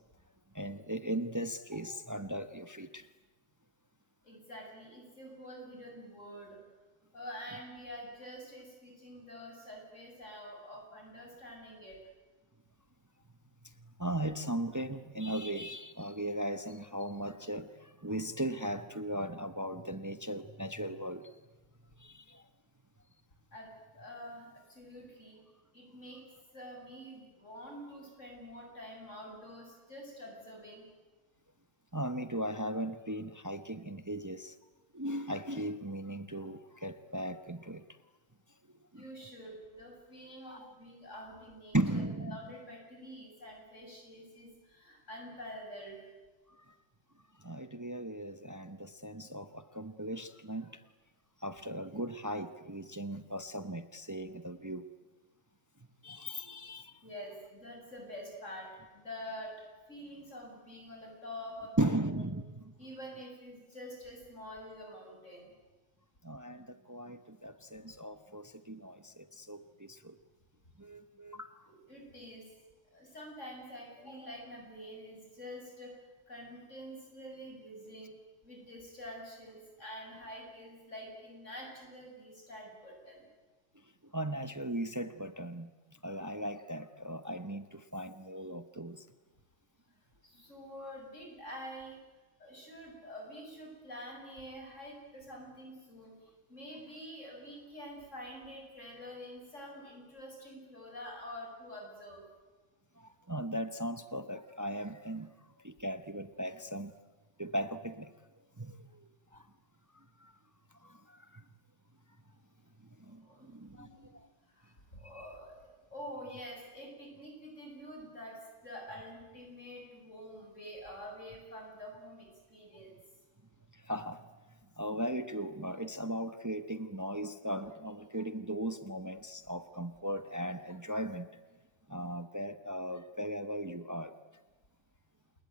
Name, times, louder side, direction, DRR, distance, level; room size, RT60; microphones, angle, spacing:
voice 1, 0.5-3.1 13.6-21.3 22.0-22.5 31.9-34.5 34.9-37.8 38.9-39.0 40.5-40.7 41.7-42.4 46.6-46.7 47.4-50.8 51.4-54.9 56.0-57.0 61.8-62.7 66.2-70.2 70.8-71.7 84.0-85.7 86.0-89.1 103.0-105.3 105.6-106.9 107.4-108.1 108.6-109.5 110.2-110.3 110.8-111.4 112.8-114.3 123.7-124.3 124.8-131.3 131.9-134.2, right 1 dB, 15° right, 11 dB, 0.9 m, -38 dB
voice 2, 4.2-6.6 7.1-12.1 23.5-25.4 25.7-26.2 26.5-30.9 38.9-46.1 57.0-59.5 59.9-61.8 62.8-65.5 71.7-72.5 72.9-76.0 76.3-78.1 78.4-83.3 90.2-92.0 92.4-102.2 113.0-114.1 114.5-123.0, equal, 85° left, 1 dB, 8.1 m, -47 dB
28.0 x 21.0 x 9.4 m, 1.2 s
omnidirectional pair, 1.3 m